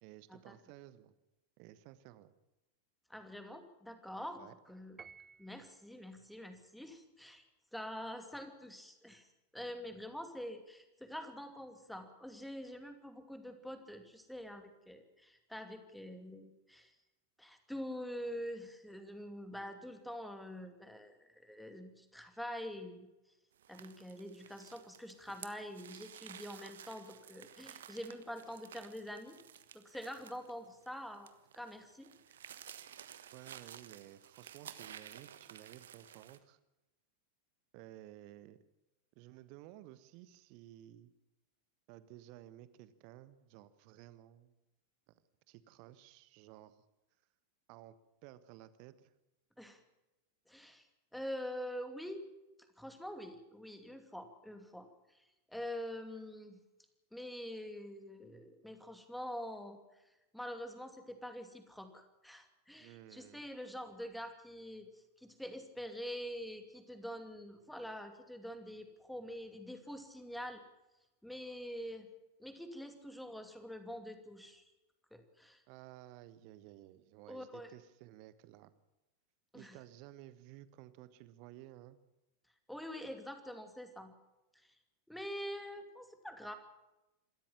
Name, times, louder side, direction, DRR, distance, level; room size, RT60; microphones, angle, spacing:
voice 1, 0.0-1.1 1.6-2.3 4.4-4.5 33.3-36.6 37.7-38.6 39.1-41.1 41.9-44.5 45.5-46.8 47.7-48.0 48.2-49.1 62.8-63.5 75.7-78.7 79.5-82.0, right 14 dB, 45° right, 14 dB, 1.3 m, -55 dB
voice 2, 3.1-5.0 5.4-7.5 7.7-9.3 9.5-17.0 17.4-23.1 23.7-29.4 29.7-32.1 49.6-49.8 50.5-50.9 51.1-52.2 52.8-56.6 57.1-70.6 71.2-72.1 72.4-74.6 75.1-75.6 77.3-77.7 79.5-79.8 82.7-84.1 84.5-84.7 85.1-86.5, equal, ahead, 7 dB, 2.6 m, -46 dB
Piano, 5.0-5.9, right 5 dB, 15° right, 0.6 m, -55 dB
sound 1, 23.6-36.4, right 9 dB, 60° right, 1.3 m, -54 dB
27.0 x 13.5 x 7.5 m, 0.99 s
figure-of-eight pair, 90°, 0 cm